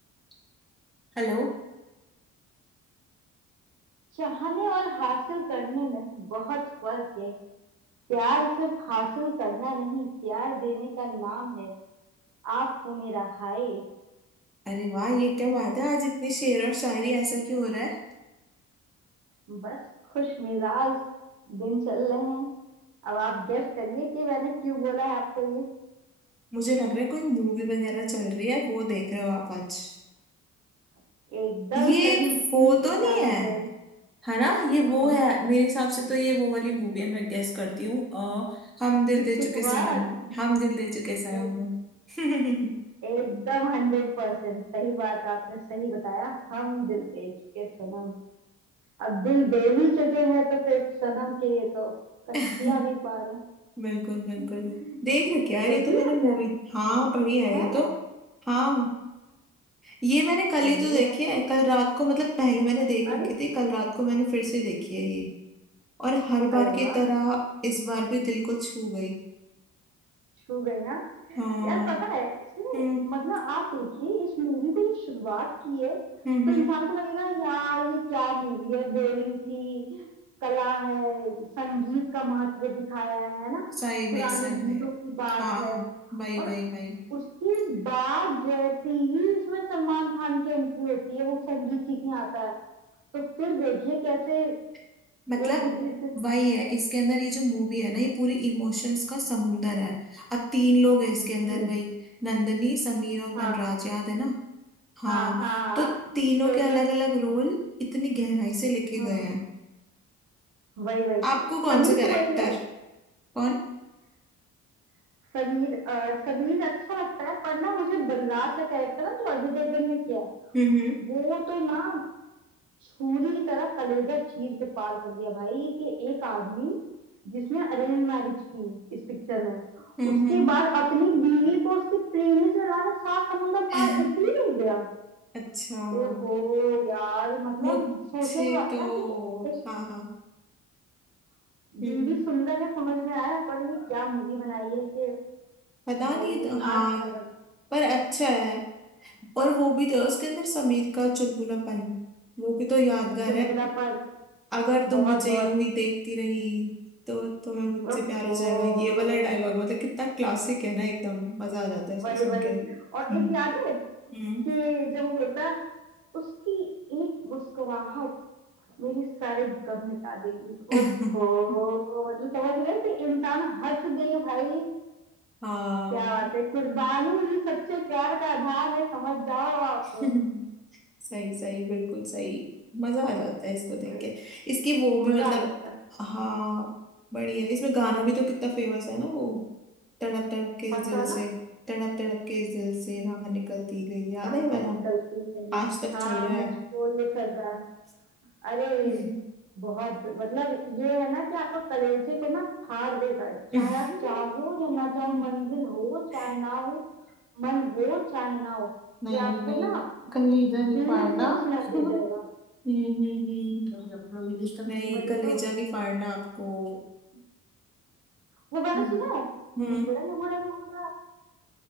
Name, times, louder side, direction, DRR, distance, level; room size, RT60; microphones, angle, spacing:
voice 1, 1.2-1.5 14.7-18.0 26.5-30.0 31.7-32.2 32.5-33.6 34.2-41.8 42.1-42.8 52.3-52.8 53.8-54.7 55.0-57.9 58.5-58.9 59.8-65.3 66.0-69.2 71.4-72.0 72.7-73.1 76.2-76.7 83.8-84.8 85.4-85.8 86.1-87.0 95.3-95.6 96.1-101.9 102.2-104.3 105.0-105.4 105.8-105.9 106.2-109.4 111.2-112.6 113.3-113.6 120.5-121.0 130.0-130.5 133.7-134.0 135.3-136.2 137.6-137.8 138.2-140.1 141.8-142.2 145.9-147.1 147.7-148.6 149.0-152.0 152.4-153.5 154.5-156.7 157.1-162.6 163.1-163.3 164.1-164.5 170.7-171.2 171.5-171.6 175.4-176.3 180.0-180.4 181.1-185.5 186.0-186.7 187.1-189.4 190.0-191.3 191.7-194.8 195.5-196.5 198.8-199.2 203.5-204.3 204.7-205.2 206.1-206.3 209.0-209.8 210.1-211.4 211.7-211.9 212.6-216.8 218.7-219.0 219.6-219.9, equal, ahead, -3 dB, 0.6 m, -27 dB
voice 2, 4.2-7.4 8.1-11.7 12.4-13.9 19.5-19.8 20.1-21.0 21.5-22.5 23.0-25.7 31.3-33.7 34.8-35.3 39.2-40.3 41.3-41.6 43.0-48.2 49.0-51.9 52.3-53.4 54.4-55.0 55.7-56.4 57.5-57.9 60.6-61.1 63.1-63.3 66.5-67.0 70.5-71.0 71.3-76.0 76.5-80.1 80.4-83.7 84.1-86.5 87.1-92.5 93.1-94.5 95.4-96.1 101.2-101.8 103.3-103.6 105.1-105.9 106.4-106.9 107.3-107.4 108.9-109.3 110.8-112.5 115.3-120.3 121.0-122.1 123.0-126.8 127.2-134.9 135.9-139.1 139.4-139.6 141.7-145.1 146.0-147.3 153.3-154.1 154.8-155.5 157.8-159.3 162.0-163.8 164.5-165.6 166.1-168.1 168.8-170.9 171.1-174.7 175.9-180.1 183.7-184.1 185.0-185.7 190.7-191.2 194.2-195.6 195.9-197.6 198.4-199.1 199.6-206.8 207.4-208.7 209.1-209.8 210.6-212.2 214.9-215.4 218.5-219.3 219.6-220.9, right 3 dB, 80° right, -1 dB, 0.6 m, -28 dB
2.3 x 2.1 x 2.9 m, 1.0 s
cardioid pair, 90°, 30 cm